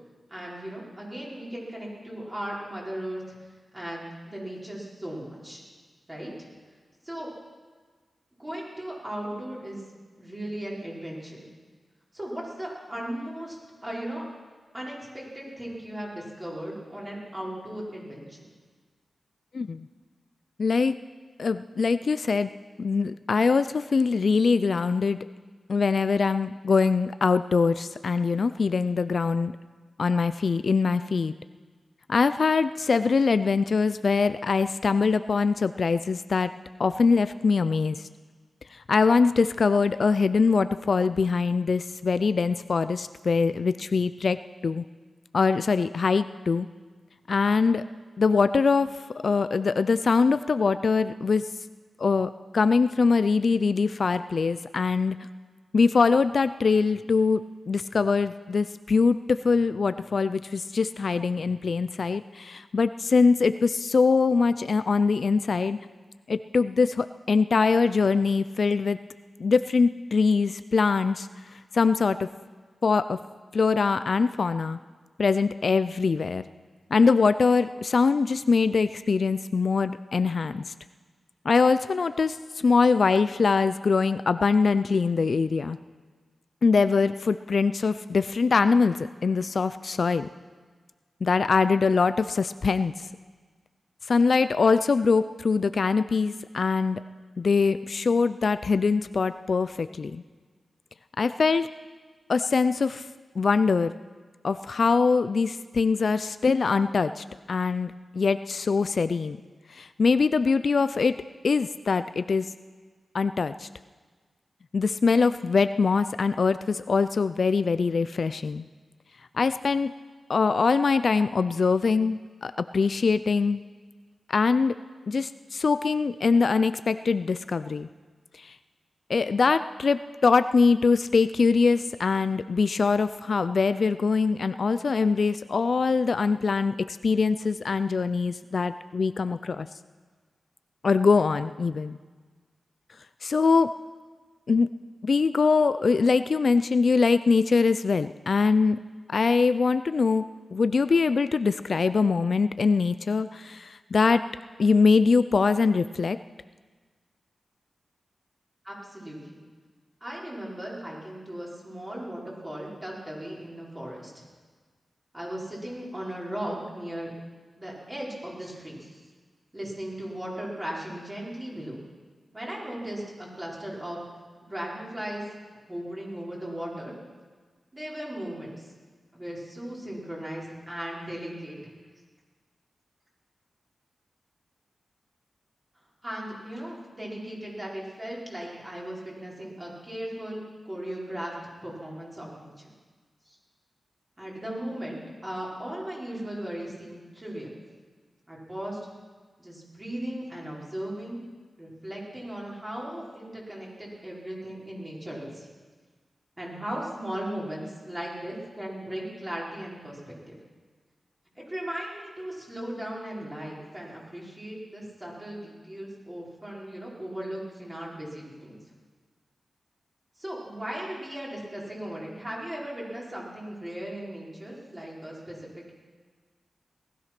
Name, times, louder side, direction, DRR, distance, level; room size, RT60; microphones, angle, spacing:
voice 1, 0.3-3.3 3.7-5.6 6.1-6.3 7.0-7.3 8.4-9.8 10.2-11.4 12.1-14.3 14.7-18.5 158.6-159.4 160.0-164.2 165.1-167.1 167.6-169.0 169.5-171.8 172.3-174.0 174.4-175.2 175.7-177.0 177.7-178.7 179.1-181.6 186.0-191.3 191.6-192.7 193.2-193.4 194.2-197.5 198.3-198.8 199.4-201.2 201.6-205.5 206.4-210.4 211.4-218.6 220.2-225.5, right 1 dB, 20° right, -4 dB, 4.6 m, -37 dB
voice 2, 19.5-19.9 20.6-20.9 21.4-22.5 22.8-25.2 25.7-29.5 30.0-31.3 32.1-36.5 36.8-38.0 38.7-44.4 44.6-44.8 45.3-46.7 47.3-47.8 48.2-48.9 49.2-51.5 52.0-55.2 55.7-65.8 66.3-69.0 69.4-71.3 71.7-72.3 72.8-73.2 73.5-74.8 75.2-76.4 76.9-80.7 81.5-85.8 86.6-90.3 91.2-93.1 94.1-97.0 97.4-100.2 101.2-101.7 102.3-103.0 103.4-103.9 104.4-109.4 109.7-111.1 111.4-112.5 113.1-113.7 114.7-118.6 119.3-119.9 120.3-123.6 124.3-124.7 125.1-127.9 128.4-128.5 129.1-139.7 140.8-142.0 143.2-143.7 144.5-144.7 145.0-148.8 149.1-150.2 150.5-154.2 154.6-156.2, left 4 dB, 60° left, 12 dB, 0.4 m, -23 dB
18.5 x 12.5 x 5.9 m, 1.5 s
wide cardioid pair, 95°, 0 cm